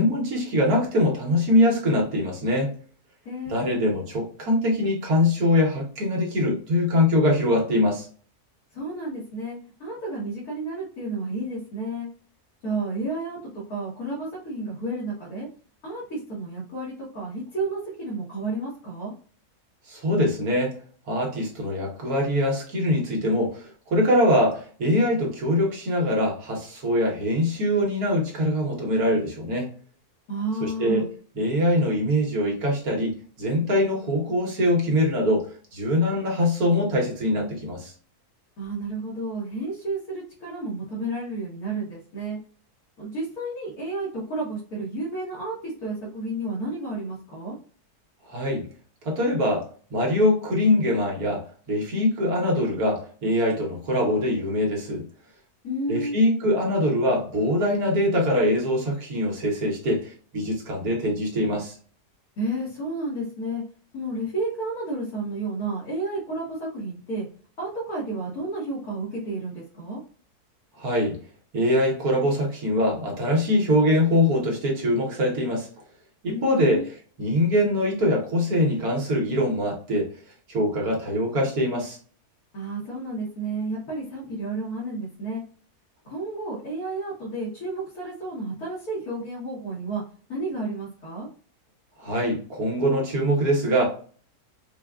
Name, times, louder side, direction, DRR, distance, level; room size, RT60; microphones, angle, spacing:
voice 1, 0.0-2.7 3.4-8.1 19.9-20.7 21.1-29.7 30.6-31.0 31.3-35.5 35.7-37.9 48.3-48.6 49.0-55.0 55.9-61.7 70.8-71.2 71.5-75.7 76.2-76.8 77.2-80.1 80.5-82.0 92.0-93.9, left 1 dB, 70° right, -1 dB, 1.7 m, -23 dB
voice 2, 3.2-3.8 8.7-12.1 12.6-15.5 15.8-19.1 30.3-31.1 38.6-42.4 43.0-47.5 55.6-56.2 62.4-63.6 63.9-67.3 67.6-70.0 76.2-76.9 82.5-85.4 86.1-90.0 90.3-91.3, right 2 dB, 70° left, -6 dB, 1.7 m, -31 dB
4.7 x 2.2 x 2.4 m, 0.43 s
omnidirectional pair, 1.7 m